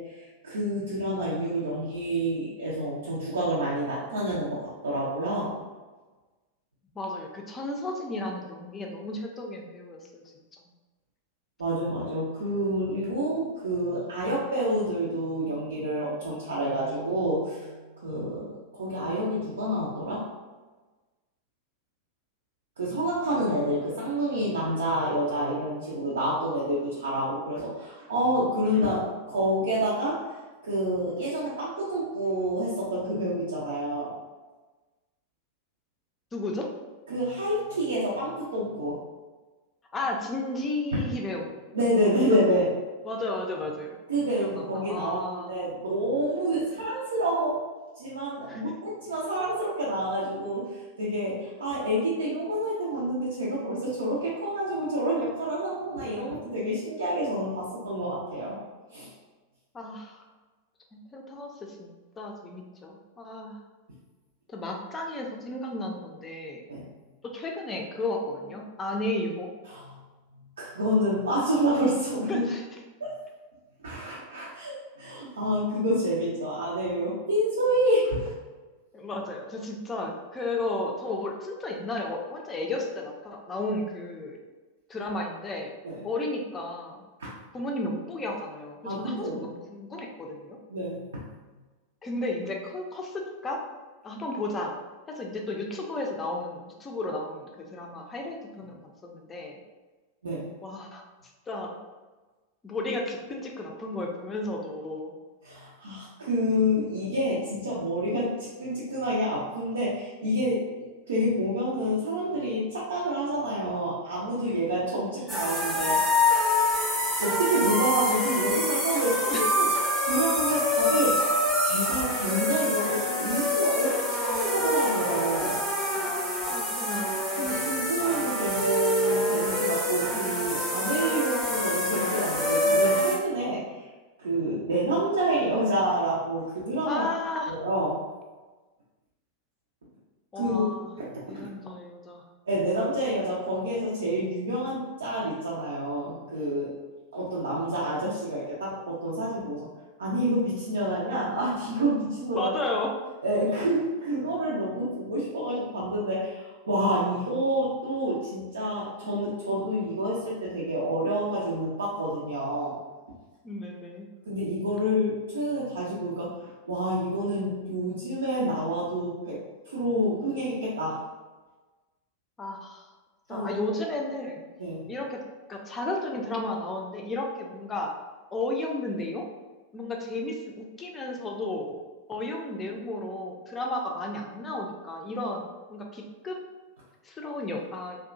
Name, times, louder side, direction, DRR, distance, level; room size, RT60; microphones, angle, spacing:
voice 1, 0.0-5.5 11.6-17.7 18.0-20.2 22.8-30.2 30.6-34.1 37.1-39.0 40.9-41.0 41.7-42.7 44.1-47.6 48.0-58.6 58.9-59.1 66.7-66.8 69.7-70.0 70.6-72.4 73.0-73.1 73.8-78.3 85.8-86.0 87.2-87.3 88.8-89.4 90.7-91.2 100.2-100.5 105.4-110.7 111.1-116.0 117.2-119.7 120.1-121.2 121.6-125.6 127.4-133.9 134.2-137.0 137.5-138.0 140.3-140.7 141.3-141.5 142.5-146.7 147.1-149.7 150.0-152.5 153.2-162.8 164.3-169.4 169.6-171.0 173.3-173.5 174.6-174.8, right 1 dB, 70° right, -6 dB, 0.5 m, -28 dB
voice 2, 0.9-1.3 6.9-10.2 18.4-18.5 36.3-36.7 39.9-41.6 43.0-43.9 44.4-45.5 48.5-48.7 59.7-60.3 60.9-61.9 62.2-63.6 64.5-66.6 67.2-69.5 72.2-72.6 78.9-84.4 84.9-85.7 86.0-87.0 87.5-90.6 92.0-93.6 94.0-94.7 95.1-99.6 100.6-101.0 101.5-101.8 102.6-105.1 119.3-119.4 126.5-127.7 134.7-134.8 136.9-137.6 140.3-140.9 141.3-142.2 152.3-152.9 163.4-164.1 172.4-172.9 173.3-174.4 174.9-175.2 175.5-177.9 178.3-179.2 179.7-181.8 182.1-185.4 185.7-186.4 187.0-188.0, left 2 dB, 20° left, 0 dB, 0.5 m, -33 dB
Keyboard (musical), 16.6-18.5, right 4 dB, 90° right, 1.0 m, -46 dB
sound 1, 115.3-133.2, left 1 dB, 10° right, 0.9 m, -26 dB
2.7 x 2.2 x 2.5 m, 1.2 s
figure-of-eight pair, 90°, 0 cm